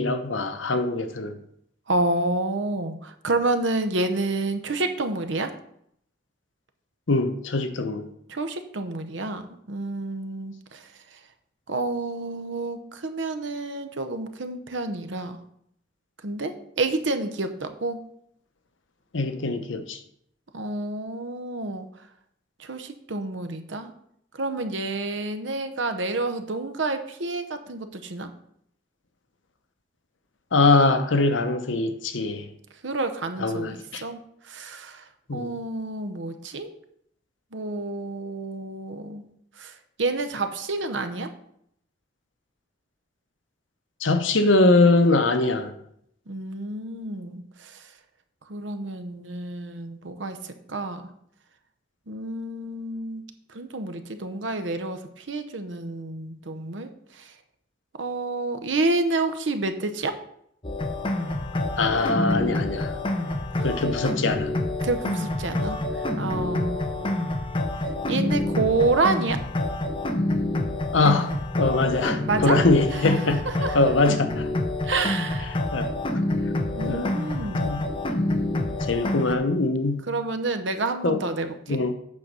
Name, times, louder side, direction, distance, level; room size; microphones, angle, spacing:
voice 1, 0.0-1.4 7.1-8.0 19.1-20.0 30.5-32.5 33.4-34.0 35.3-35.5 44.0-45.7 61.8-63.0 63.6-64.5 70.9-73.5 73.7-74.5 75.7-75.9 76.8-77.1 77.6-77.9 78.8-80.1 81.0-81.2 81.7-81.9, left 3 dB, 90° left, 0.9 m, -22 dB
voice 2, 1.9-5.5 8.3-11.2 11.7-15.4 16.2-18.0 20.5-21.9 22.6-23.9 24.3-28.3 32.8-34.2 34.4-35.1 35.3-36.7 37.5-39.2 39.6-41.3 46.3-47.9 48.5-51.1 52.1-53.2 53.5-57.3 58.0-60.1 64.8-67.2 68.1-69.4 72.3-72.6 72.9-73.8 74.8-75.5 76.7-77.7 80.1-81.8, right 2 dB, 80° right, 0.9 m, -29 dB
sound 1, 60.6-79.4, left 1 dB, 25° left, 0.8 m, -27 dB
8.5 x 4.0 x 6.3 m
head